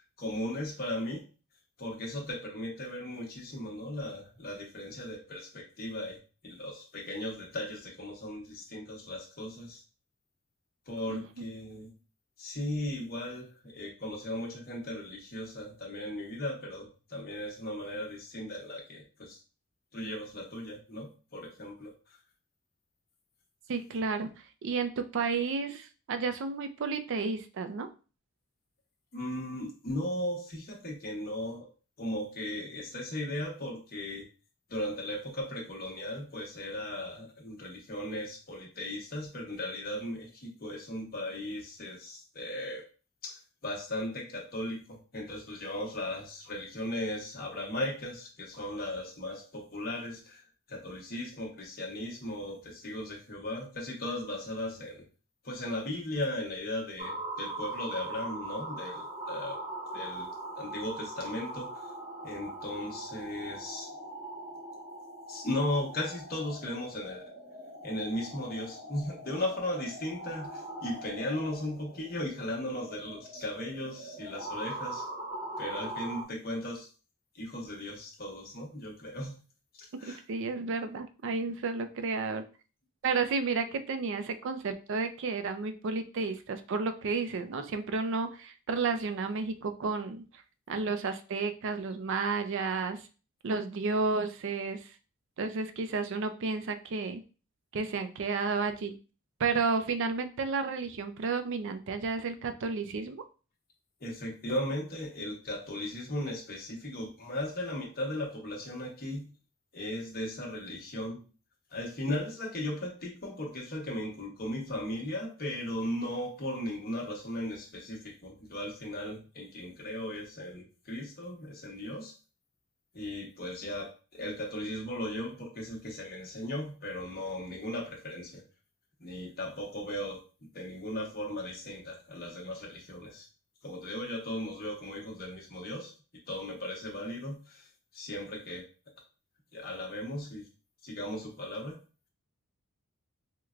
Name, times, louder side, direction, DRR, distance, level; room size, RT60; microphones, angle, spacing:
voice 1, 0.2-1.2 1.8-6.2 6.4-9.8 10.9-11.9 12.4-19.4 19.9-21.9 29.1-31.7 32.0-34.3 34.7-42.8 43.2-50.4 50.7-55.0 55.4-59.6 59.9-60.3 60.6-61.7 62.2-63.9 65.3-67.3 67.8-75.1 75.6-76.9 77.3-79.4 79.7-80.2 104.0-109.3 109.7-111.2 111.7-122.1 122.9-128.4 129.0-130.2 130.5-133.2 133.6-135.9 136.3-137.6 137.9-138.6 139.5-140.4 140.8-141.8, left 1 dB, 45° left, -1 dB, 0.9 m, -37 dB
voice 2, 23.7-24.3 24.6-27.9 80.3-82.4 83.0-90.4 90.7-93.0 93.4-94.9 95.4-97.2 97.7-98.9 99.4-103.2, right 4 dB, 60° right, 9 dB, 0.4 m, -32 dB
sound 1, 57.0-76.2, right 1 dB, 30° right, 0.9 m, -41 dB
4.5 x 2.1 x 2.4 m, 0.35 s
head